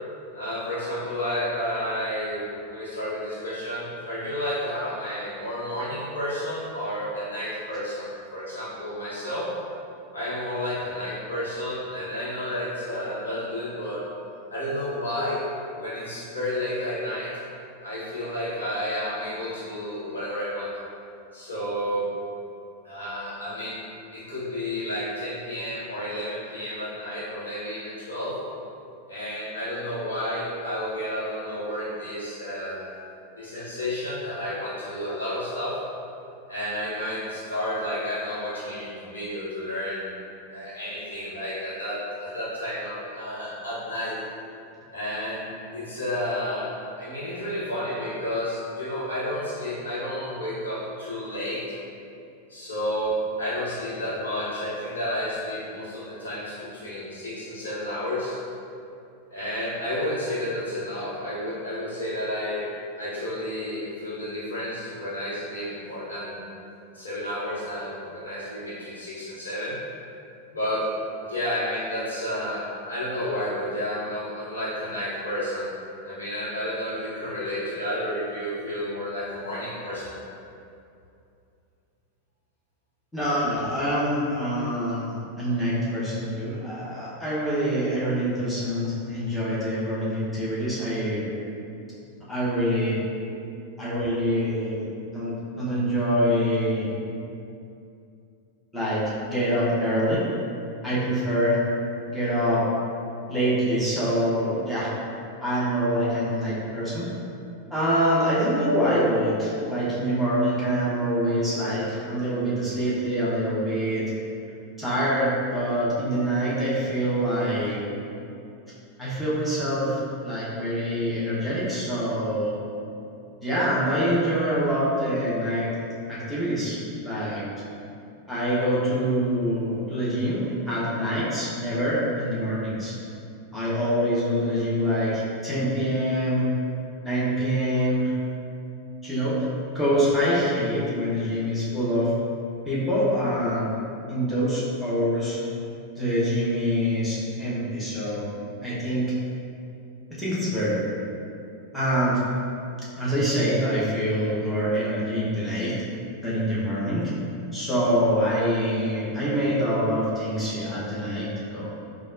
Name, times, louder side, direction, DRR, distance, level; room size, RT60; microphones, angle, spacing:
voice 1, 0.3-9.5 10.1-14.1 14.5-17.4 17.8-20.8 21.3-22.1 22.8-23.8 24.1-28.4 29.1-32.9 33.3-35.8 36.5-40.2 40.5-44.2 44.9-51.7 52.5-58.4 59.3-62.7 63.0-66.5 66.9-69.8 70.5-70.9 71.2-75.7 76.0-80.2, left 1 dB, 75° left, -10 dB, 1.2 m, -31 dB
voice 2, 83.1-91.2 92.3-93.0 93.8-94.9 95.1-96.9 98.7-100.2 100.8-101.6 102.1-102.6 103.3-104.9 105.4-107.1 107.7-114.1 114.8-117.8 119.0-122.6 123.4-125.7 126.1-126.8 127.0-127.4 128.3-133.0 133.5-136.5 137.0-138.1 139.0-139.4 139.7-142.1 142.6-143.7 144.1-145.4 146.0-148.2 148.6-149.1 150.1-150.8 151.7-152.2 153.0-155.7 156.2-157.1 157.5-161.7, equal, 5° left, -10 dB, 1.0 m, -25 dB
3.9 x 2.4 x 2.5 m, 2.6 s
figure-of-eight pair, 90°, 0 cm